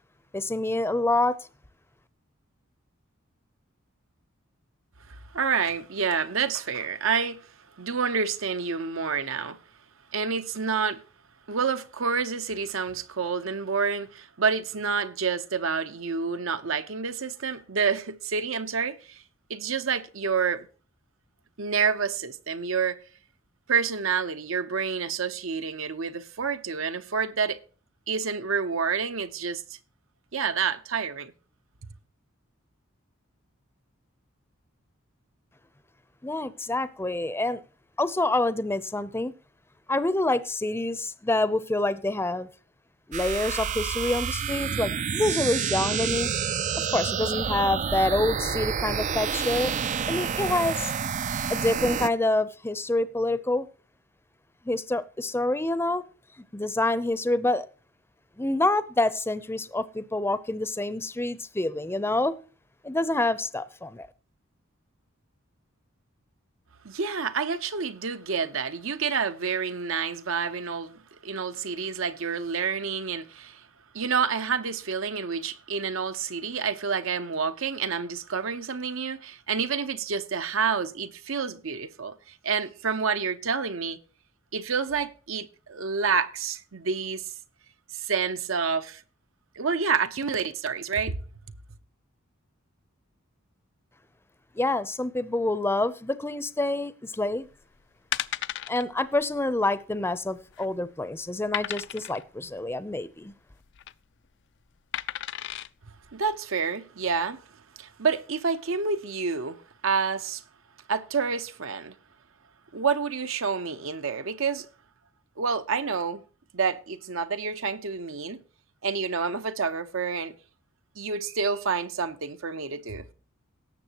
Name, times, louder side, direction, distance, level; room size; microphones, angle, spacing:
voice 1, 0.3-1.4 36.2-37.6 38.0-39.3 39.9-42.5 43.1-46.3 46.9-49.7 50.1-50.9 51.5-53.7 54.6-56.0 56.5-57.7 58.4-62.3 62.8-64.1 94.5-97.5 98.7-103.3, left 2 dB, 10° left, 0.6 m, -27 dB
voice 2, 5.1-7.5 7.8-9.6 10.1-11.0 11.5-19.2 19.5-20.7 21.6-23.0 23.7-27.6 28.1-29.6 30.3-31.3 66.8-73.7 73.9-84.0 84.5-87.3 87.9-89.0 89.6-91.2 106.1-107.4 107.8-110.4 110.9-111.9 112.7-114.7 115.4-116.2 116.5-118.4 118.8-120.3 121.0-123.0, right 5 dB, 70° right, 0.9 m, -28 dB
sound 1, 43.1-52.1, right 7 dB, 35° right, 0.4 m, -29 dB
sound 2, 97.5-97.6 98.1-98.8 99.2-99.4 99.6-99.7 100.3-100.8 101.5-102.2 103.5-103.9 104.9-105.7 106.3-106.4, left 12 dB, 60° left, 0.5 m, -33 dB
18.0 x 7.2 x 2.9 m
head